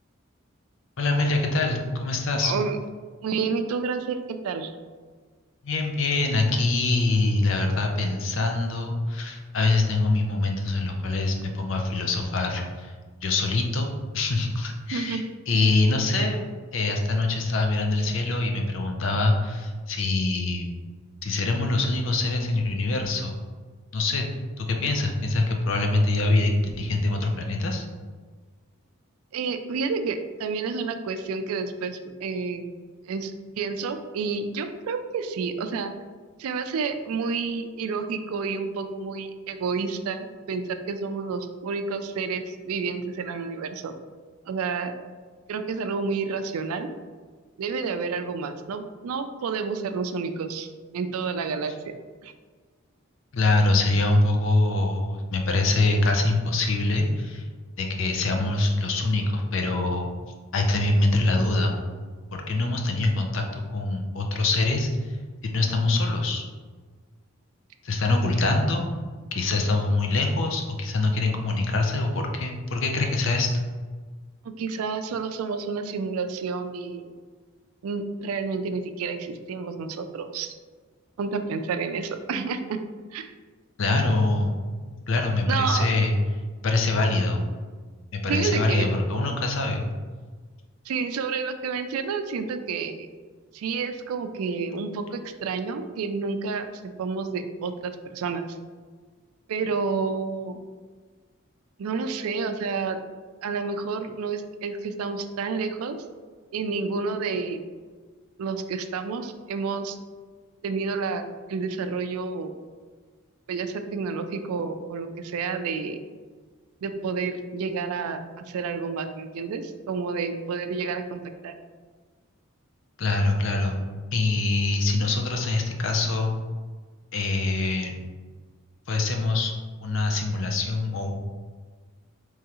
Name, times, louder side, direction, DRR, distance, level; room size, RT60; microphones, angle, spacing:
voice 1, 1.0-2.5 5.6-12.9 13.2-16.4 16.7-20.7 21.2-23.4 23.9-24.3 24.6-27.8 53.3-57.5 57.8-60.1 60.5-61.8 62.5-65.1 65.4-66.4 67.8-68.9 69.4-73.5 83.8-84.6 85.1-86.1 86.6-87.4 88.1-89.8 123.0-123.8 124.1-126.3 127.1-127.9 128.9-129.5 129.8-131.1, left 2 dB, 60° left, 3 dB, 0.5 m, -24 dB
voice 2, 2.4-2.8 3.2-4.7 14.9-15.2 29.3-32.6 33.0-35.9 36.4-43.9 44.5-44.9 45.5-46.9 47.6-51.7 52.2-52.3 74.4-77.1 77.8-80.6 81.2-82.8 83.1-83.3 85.5-85.9 88.2-88.9 90.9-93.1 93.5-98.6 99.5-100.6 101.8-103.0 103.4-106.0 106.5-107.6 108.4-110.0 110.6-112.6 113.5-116.0 116.8-121.5, right 5 dB, 85° right, 8 dB, 0.3 m, -30 dB
3.6 x 3.1 x 2.9 m, 1.5 s
head